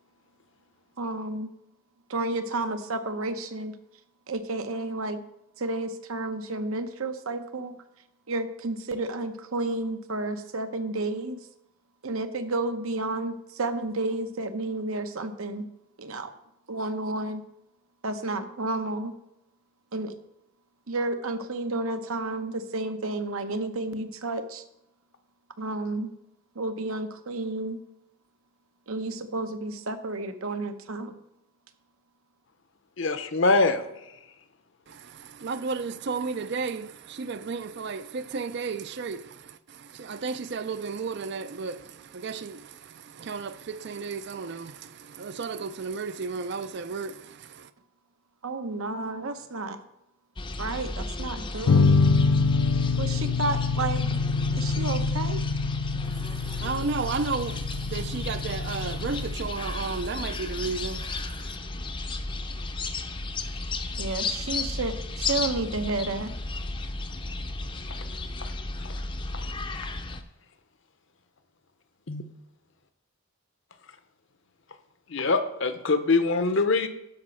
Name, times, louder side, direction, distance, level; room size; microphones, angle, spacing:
voice 1, 1.0-1.5 2.1-3.7 4.3-5.2 5.6-7.8 8.3-11.5 12.0-15.7 16.0-16.3 16.7-17.4 18.0-19.2 19.9-20.1 20.9-24.6 25.6-26.1 26.5-27.8 28.9-31.2 48.4-49.8 50.6-52.0 53.0-54.2 54.5-55.4 64.0-66.3, right 2 dB, 80° right, 1.0 m, -31 dB
voice 2, 33.0-33.9 68.4-68.5 72.1-72.2 75.1-76.9, left 3 dB, 60° left, 0.8 m, -23 dB
voice 3, 34.9-47.7 56.0-61.6, right 4 dB, 50° right, 0.4 m, -33 dB
sound 1, 50.4-70.2, left 2 dB, 25° left, 0.6 m, -34 dB
sound 2, 51.7-59.3, left 4 dB, 80° left, 0.5 m, -25 dB
11.5 x 5.1 x 6.2 m
head